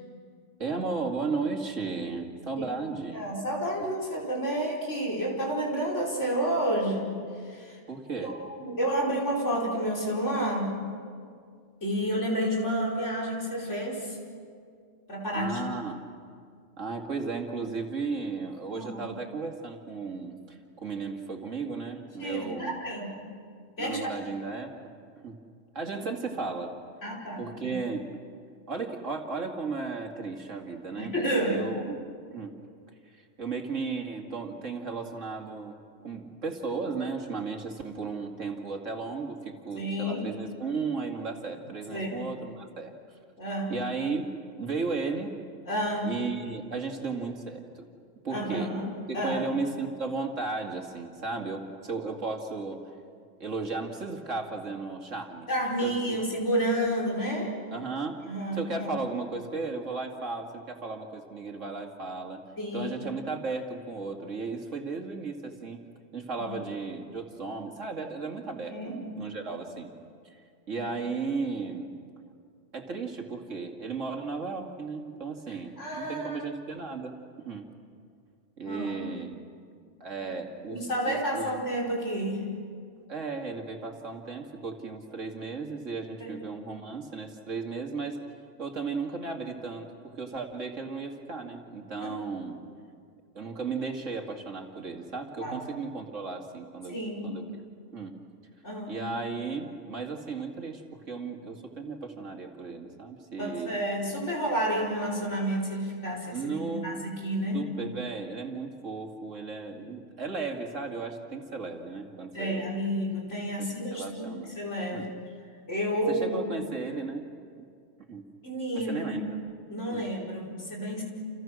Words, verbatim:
Ei, amor, boa noite. Saudade. Ah, saudade de você também, aqui. Eu tava lembrando de você hoje. Por quê? Eu abri uma foto aqui no meu celular e eu lembrei de uma viagem que você fez para Paraty. Ah, ai, pois é. Inclusive, hoje eu tava até conversando com, com o menino que foi comigo, né? Tive, Meu, né? meu Quem te namoradinho da época. A gente sempre se fala. Ah, tá. Porque, olha, que- ó- olha como é triste a vida, né? Eu, hum, eu meio que me to- tenho relacionado com pessoas, né? Ultimamente, assim, por um tempo até longo. Fico, sei lá, três meses Sim, com um, aí não dá certo. Três meses com o sei. outro, não dá certo. E Ah, aí veio ele ah, e a gente deu muito certo. Por quê? aham, Porque com ele eu ah, me sinto à vontade, assim, sabe? Eu, se eu, eu posso elogiar, não preciso ficar fazendo charme. Se eu, carrinho, segurando, né? aham. Se eu quero falar Aham, alguma coisa com ele, eu vou lá e falo. Se ele quer falar uma coisa comigo, ele vai lá e fala. Então a gente é sim. muito aberto um com o outro. E isso foi desde o início, assim. A gente falava de, de outros homens, sabe? Era muito aberto, Sim. no geral, assim. E aí. É triste porque ele mora em Nova York, né? Então, assim, não tem como a gente ter Ah, nada. Uhum. ah. E é, o, E só vai o, passar um o- tempo aqui. é, ele veio passar um tempo, ficou aqui uns três meses e a gente viveu um romance nesses três meses, mas eu também nunca me abri tanto, porque eu sabia que ele não ia ficar, né? Então, eu nunca me deixei apaixonar por ele, sabe? Porque eu consigo me controlar assim quando eu, quando eu quero. Sim. Hum. E Aham. aí, mas assim, muito triste, porque eu, eu super me apaixonaria por ele, sabe? Pode Se ser. Super rolaria um relacionamento se ele ficasse, se ele ficasse No aqui, né? super, velho, ele é muito fofo, ele é, é leve, sabe? Eu acho que tem que ser leve, né? Quando Tem, você, amigo, tem você se acima de tudo que relaciona. você leva. Hum. Você chegou a Eu, conhecer ele, né? Hum. Mas você nem menino, lembra. não Hum. lembro, pra ser bem.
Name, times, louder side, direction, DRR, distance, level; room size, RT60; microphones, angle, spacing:
voice 1, 0.6-3.3 7.9-8.4 15.3-15.9 16.8-22.8 23.8-24.8 25.1-25.4 25.7-26.8 27.4-28.1 28.7-31.1 31.4-32.0 32.3-32.6 33.0-43.2 43.7-44.3 44.6-45.4 46.0-47.9 48.2-48.7 49.1-52.8 53.4-55.5 55.8-56.2 57.7-62.4 62.7-65.8 66.1-69.9 70.2-71.9 72.7-77.7 78.6-79.4 80.0-81.6 83.1-88.2 88.6-92.6 93.3-97.5 97.9-98.2 98.9-103.8 104.2-104.4 106.3-107.0 107.5-112.7 113.6-114.5 114.9-115.1 116.1-117.3 117.6-117.7 118.1-118.2 118.9-119.2 119.9-120.0, right 4 dB, 75° right, 2 dB, 2.7 m, -35 dB
voice 2, 3.1-7.1 7.4-7.8 8.2-10.7 11.8-14.2 15.1-15.6 18.7-19.1 22.2-23.2 23.8-24.0 27.0-27.8 31.0-31.6 39.8-40.3 41.9-42.2 43.4-43.7 45.7-46.1 48.3-48.9 49.1-49.4 55.5-57.5 58.3-58.9 62.6-62.9 66.4-66.5 68.6-69.0 70.8-70.9 75.8-76.4 78.7-78.9 80.7-82.4 86.2-86.4 92.0-92.2 95.4-95.7 96.9-97.3 98.6-99.0 103.4-107.6 112.3-115.1 115.7-116.4 118.4-119.2 119.7-121.0, right 1 dB, 65° left, -3 dB, 5.5 m, -30 dB
30.0 x 29.0 x 6.3 m, 2.2 s
omnidirectional pair, 1.3 m